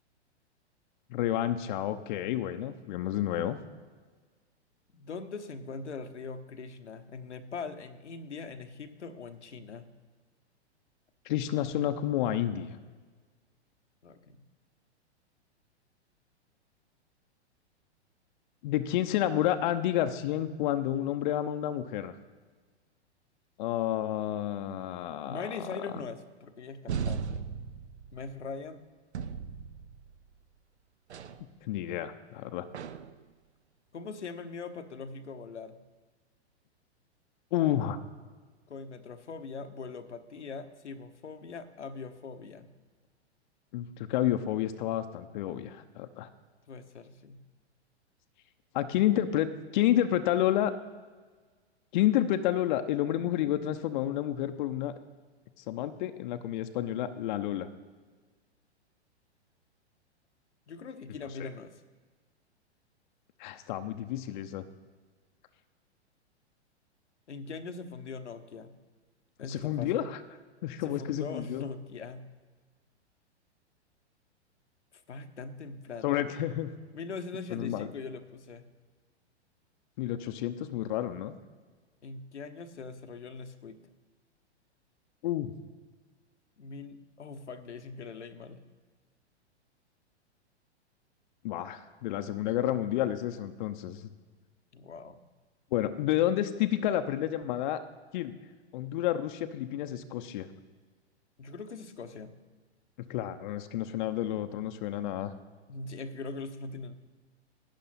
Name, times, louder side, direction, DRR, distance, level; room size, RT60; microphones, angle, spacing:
voice 1, 1.1-3.6 11.3-12.8 18.6-22.1 23.6-25.7 31.6-32.7 37.5-38.0 43.7-46.3 48.7-50.7 51.9-54.9 55.7-57.7 61.4-61.5 63.4-64.6 69.4-70.2 70.6-71.7 76.0-76.7 77.5-77.9 80.0-81.3 85.2-85.5 91.4-94.0 95.7-97.8 98.1-98.3 98.7-100.5 103.1-105.3, left 12 dB, 45° left, 8 dB, 0.6 m, -30 dB
voice 2, 4.9-9.9 14.0-14.4 25.3-27.4 28.1-28.8 33.9-35.8 38.7-42.7 46.7-47.4 60.7-61.7 67.3-68.7 69.4-70.1 70.8-72.3 74.9-76.3 76.9-78.7 82.0-83.8 86.6-88.6 94.7-95.2 101.4-102.3 105.7-106.9, left 4 dB, 85° left, 8 dB, 0.9 m, -41 dB
sound 1, 26.9-28.5 29.1-30.4 31.1-31.5 32.7-33.2, right 6 dB, 75° right, 0.7 m, -37 dB
11.5 x 8.2 x 4.2 m, 1.4 s
figure-of-eight pair, 110°, 34 cm